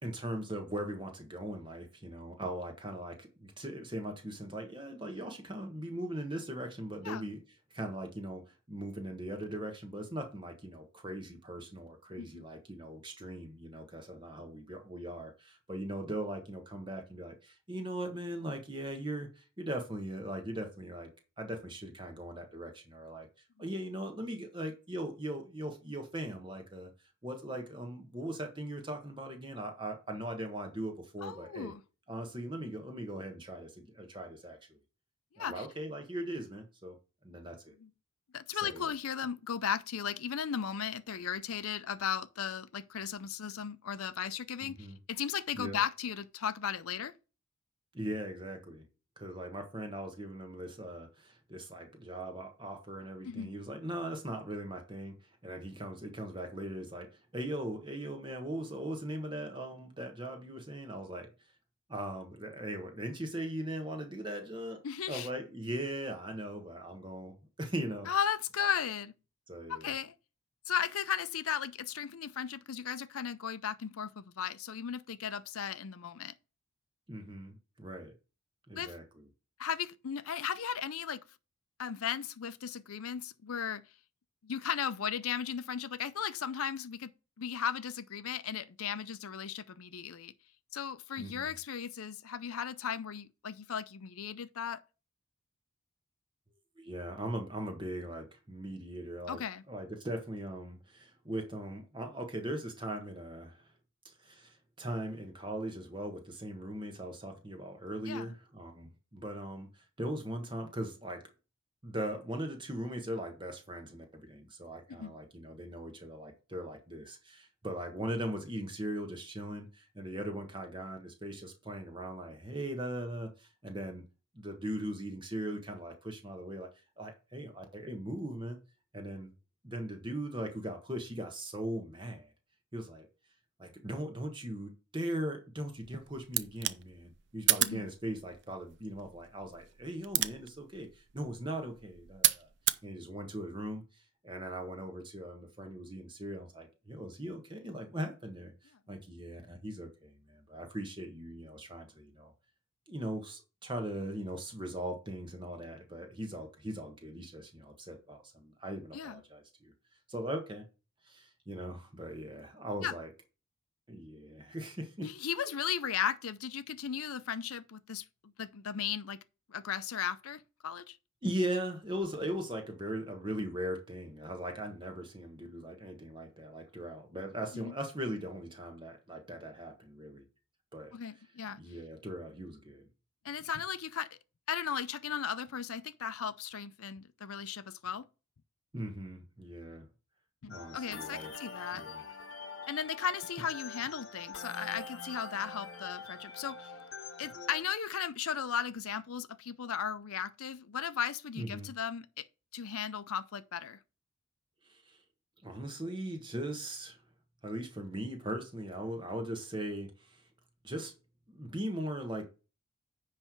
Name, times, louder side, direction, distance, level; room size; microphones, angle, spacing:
voice 1, 0.0-7.4 7.7-21.1 21.4-23.3 23.6-26.9 27.2-31.7 32.1-34.8 35.4-37.0 37.2-37.7 38.6-38.9 44.6-45.0 45.5-45.8 47.9-48.8 49.2-61.3 61.9-64.8 65.1-68.1 69.5-69.9 77.1-78.1 78.7-79.2 91.2-91.5 96.8-99.4 99.7-103.7 104.0-111.2 111.8-124.0 124.3-126.7 127.0-128.6 128.9-129.3 129.6-132.3 132.7-133.0 133.6-142.5 142.8-148.5 148.9-152.3 152.9-159.7 160.1-160.7 161.0-163.1 163.9-165.1 171.2-180.2 180.7-180.9 181.6-182.9 188.7-189.9 190.5-191.3 191.7-192.0 201.3-201.7 204.6-205.0 205.4-207.0 207.4-210.3 210.6-210.9 211.3-212.3, right 1 dB, 20° right, 1.4 m, -40 dB
voice 2, 31.2-31.8 35.4-35.7 37.8-37.9 38.3-47.1 53.2-53.5 64.8-65.3 68.1-69.1 69.7-70.1 70.7-76.3 78.7-78.9 79.6-81.2 81.8-83.8 84.4-87.1 87.4-90.3 90.7-94.8 99.3-99.6 108.1-108.3 115.0-115.1 137.6-137.9 158.9-159.2 162.8-163.0 165.0-168.0 168.4-169.2 169.5-171.0 177.5-177.7 180.9-181.6 183.2-184.1 184.5-188.1 190.4-191.8 192.7-196.7 197.2-202.3 202.5-203.8, left 8 dB, 90° left, 0.5 m, -36 dB
sound 1, 135.8-142.9, right 14 dB, 55° right, 0.4 m, -34 dB
sound 2, 190.5-197.6, left 5 dB, 65° left, 1.0 m, -45 dB
9.9 x 3.3 x 6.0 m
head